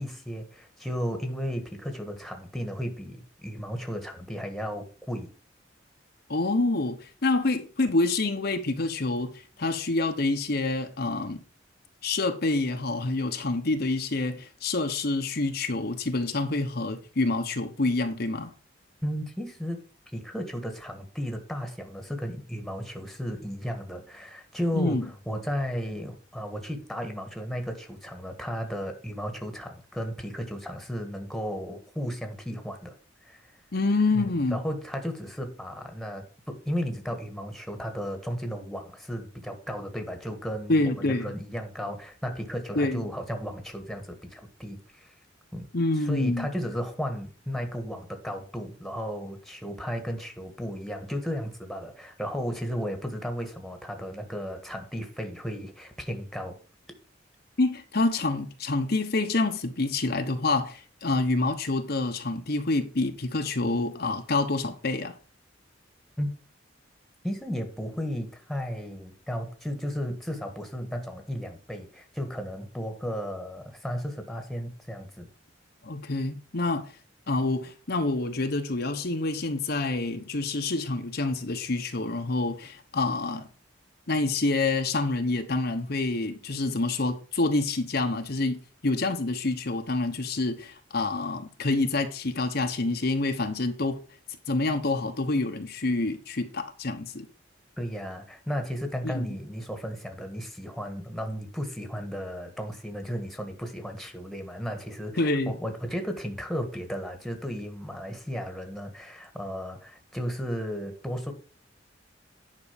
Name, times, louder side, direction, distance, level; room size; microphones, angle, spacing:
voice 1, 0.0-5.3 19.0-19.8 20.1-32.9 33.2-33.5 34.1-45.1 45.5-45.7 46.1-56.6 66.2-66.3 67.2-75.3 97.8-111.3, equal, ahead, 1.6 m, -34 dB
voice 2, 6.3-11.4 12.0-18.5 24.7-25.1 33.7-34.6 40.7-41.3 42.7-43.1 45.7-46.5 57.6-65.2 75.8-76.9 77.3-83.5 84.1-94.0 94.5-97.3 99.0-99.3 105.2-105.5, left 2 dB, 55° left, 1.0 m, -27 dB
9.9 x 5.4 x 5.1 m
head